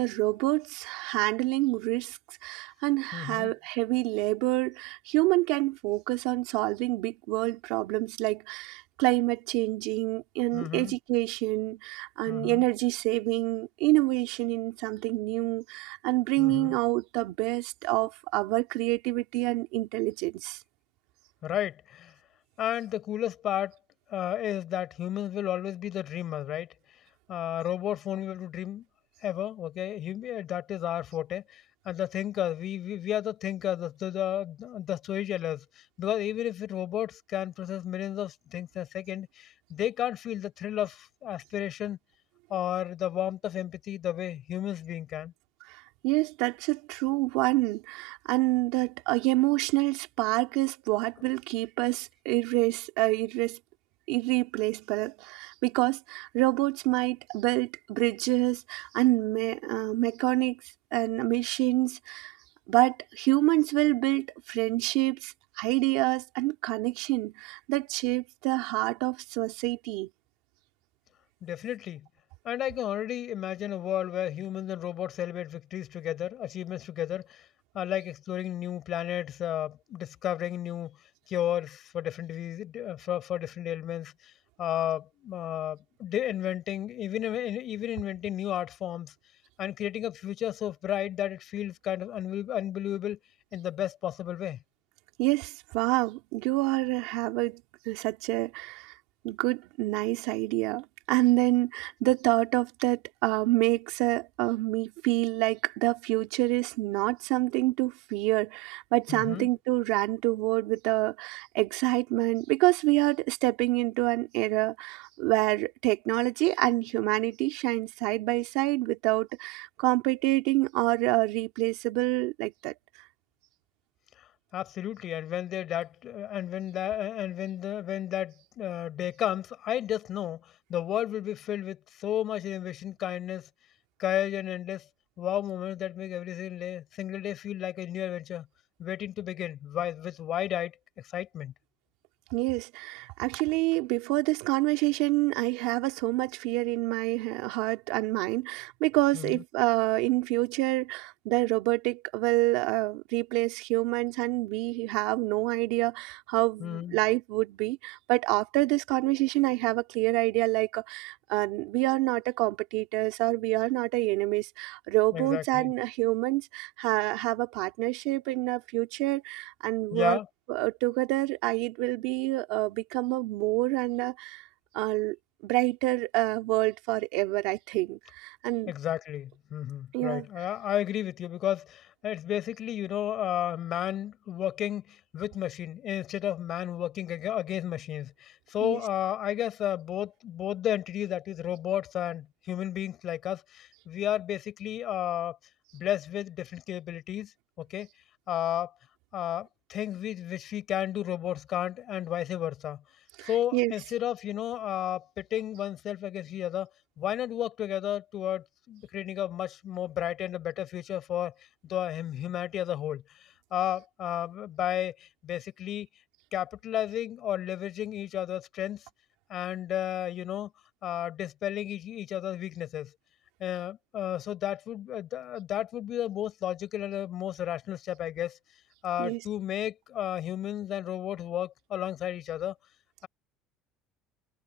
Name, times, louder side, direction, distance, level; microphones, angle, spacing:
voice 1, 0.0-20.6 45.7-53.6 54.1-60.6 60.9-62.3 62.7-70.1 95.2-97.6 97.9-98.9 99.2-122.7 142.3-170.2 170.5-174.4 174.7-175.2 175.4-178.7 179.9-180.2 188.6-188.8 203.2-203.7 229.0-229.2, right 20 dB, 80° right, 2.4 m, -27 dB
voice 2, 3.1-3.5 10.5-10.9 12.3-12.6 16.4-16.8 21.4-22.1 22.6-23.8 24.1-26.7 27.3-28.8 29.2-42.0 42.5-45.3 71.4-72.1 72.4-77.4 77.7-81.0 81.3-84.1 84.6-89.1 89.6-93.2 93.5-94.6 109.1-109.5 124.2-124.3 124.5-133.5 134.0-134.8 135.2-138.5 138.8-140.7 141.1-141.5 149.1-149.4 156.6-157.0 165.1-165.7 169.9-170.3 178.7-195.4 195.7-197.3 197.6-197.9 198.3-198.7 199.1-202.8 203.2-206.7 207.0-211.3 211.6-215.9 216.3-218.8 219.3-220.5 220.8-222.9 223.4-228.4 228.8-232.5, left 11 dB, 45° left, 4.6 m, -32 dB
cardioid pair, 155°, 0 cm